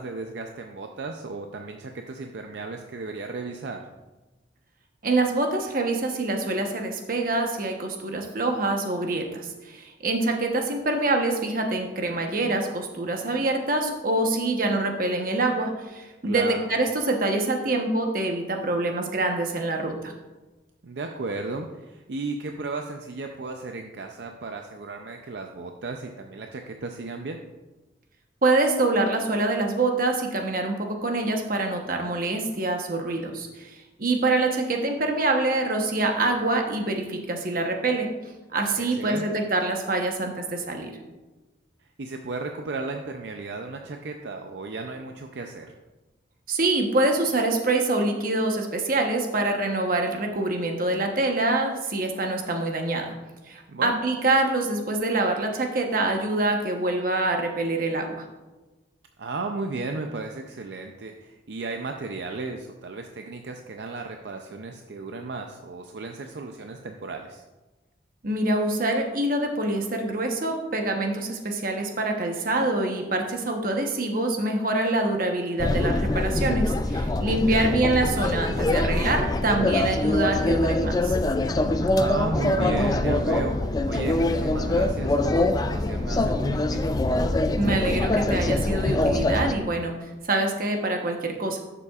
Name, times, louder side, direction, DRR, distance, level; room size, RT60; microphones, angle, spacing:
voice 1, 0.0-3.9 16.2-16.7 20.8-27.4 38.8-39.2 42.0-45.8 53.7-54.0 59.2-67.4 77.4-77.7 81.9-86.8, right 3 dB, 70° right, 4 dB, 0.5 m, -34 dB
voice 2, 5.0-20.1 28.4-38.1 38.5-40.9 46.5-53.1 53.5-58.3 68.2-81.2 87.6-91.6, right 2 dB, 50° right, 3 dB, 1.0 m, -25 dB
sound 1, 75.6-89.5, left 2 dB, 20° left, 0.3 m, -24 dB
11.5 x 6.9 x 2.4 m, 1.1 s
head